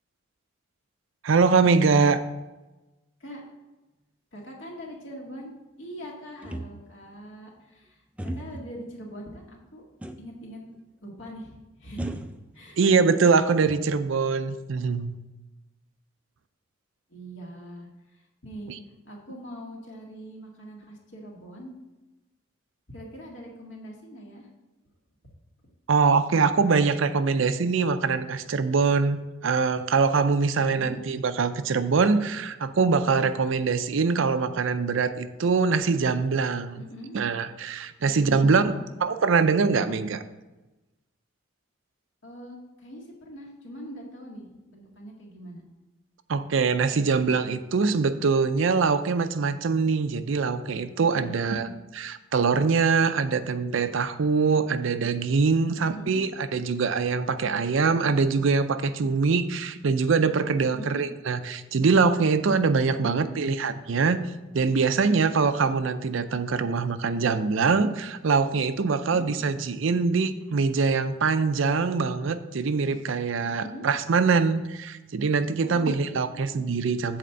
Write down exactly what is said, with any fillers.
Halo Kak Mega, Kak, kakak kan dari Cirebon. Iya kak, halo kak. Kakak dari Cirebon kan? Aku inget-inget lupa nih. iya betul aku dari Cirebon. Iya, nih aku mau cari makanan khas Cirebon. Kira-kira ada rekomendasi nggak ya? Oh oke, aku banyak rekomendasi nih makanan khas Cirebon. Eh, kalau kamu misalnya nanti Mm-mm. bakal ke Cirebon, aku bakal rekomendasiin kalau makanan berat itu nasi jamblang. Mm-mm. Nah, nasi jamblang, kamu pernah dengar nggak Mega? Eh, kayaknya sih pernah, cuman nggak tahu nih bentukannya kayak gimana. Oke, nasi jamblang itu sebetulnya lauknya macem-macem nih. Jadi lauknya itu ada Mm-mm. telurnya, ada tempe tahu, ada daging sapi, Mm-mm. ada juga yang pakai ayam, ada juga yang pakai cumi, dan juga ada perkedel kering. Mm-mm. Nah, jadi lauknya itu ada banyak banget pilihannya. Dan biasanya kalau kamu nanti datang ke rumah makan Jamblang, lauknya itu bakal Mm-mm. disajiin di meja yang panjang banget, jadi mirip kayak Mm-mm. prasmanan. Jadi nanti kita milih lauknya sendiri campur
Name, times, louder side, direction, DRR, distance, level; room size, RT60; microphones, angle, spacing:
voice 1, 1.2-2.2 12.8-15.1 25.9-36.8 37.1-38.6 39.0-40.2 46.3-51.7 52.0-64.2 64.5-77.2, right 4 dB, 65° right, 11 dB, 0.5 m, -23 dB
voice 2, 4.3-5.5 5.8-9.8 10.2-10.6 11.0-12.1 12.5-12.8 17.1-18.7 19.0-21.7 22.9-24.5 30.6-31.0 36.8-37.2 38.2-38.8 42.2-45.6 51.3-51.7 55.8-56.2 60.7-61.0 62.9-63.7 68.9-69.3 73.4-73.9 75.6-76.5, equal, 60° left, -1 dB, 1.9 m, -42 dB
sound 1, 6.4-7.1 8.2-8.8 10.0-10.4 10.7-10.8 12.0-13.0 13.4-14.2, right 1 dB, 5° right, 0.3 m, -37 dB
7.6 x 4.3 x 6.7 m, 1.1 s
head